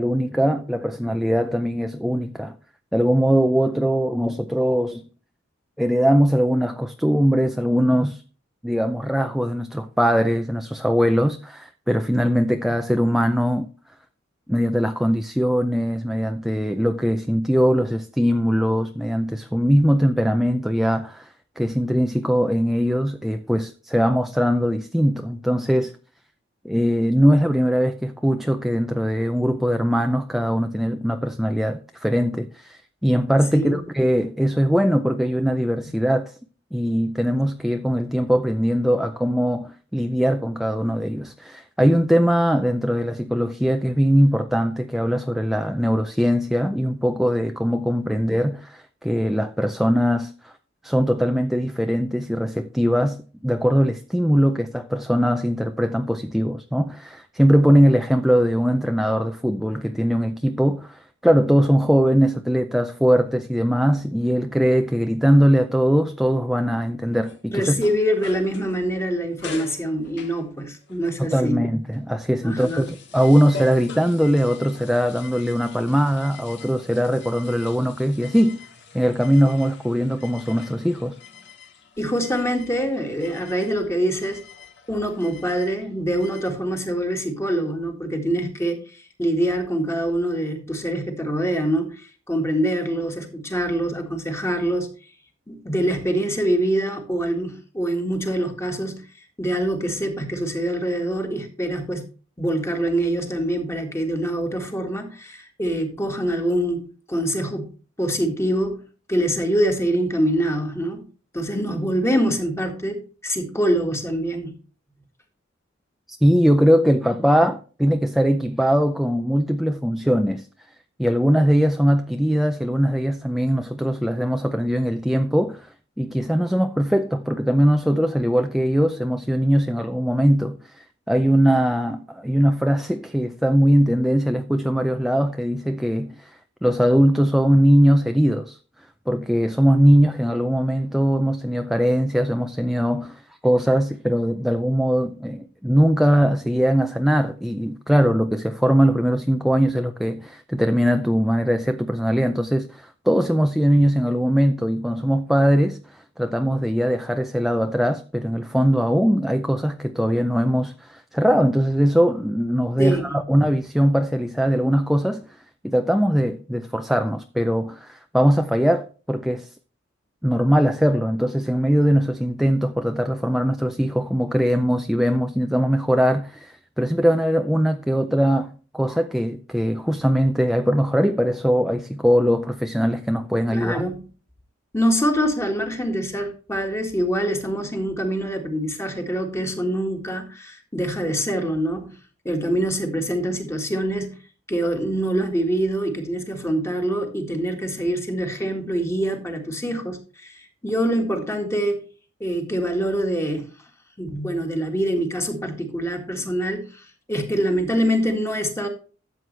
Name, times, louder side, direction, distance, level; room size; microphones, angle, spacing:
voice 1, 0.0-2.6 2.9-5.0 5.8-8.2 8.6-13.7 14.5-21.3 21.6-25.9 26.6-36.3 36.7-50.5 50.8-67.8 71.2-78.6 78.9-81.2 116.2-120.5 121.0-125.7 126.0-136.3 136.6-138.6 139.1-165.2 165.6-169.5 170.2-183.8, equal, ahead, 0.5 m, -21 dB
sound 1, 67.2-69.0 69.4-71.3 71.9-86.5, left 4 dB, 65° left, 1.9 m, -42 dB
voice 2, 67.5-71.6 72.4-72.9 82.0-84.4 84.9-94.9 95.5-99.1 99.4-102.1 102.4-106.8 107.1-107.7 108.0-108.8 109.1-111.0 111.3-114.6 162.8-163.2 183.5-184.0 184.7-191.9 192.3-194.2 194.5-201.8 202.2-203.5 204.0-208.7, right 1 dB, 15° left, 1.8 m, -25 dB
12.5 x 7.7 x 3.3 m
head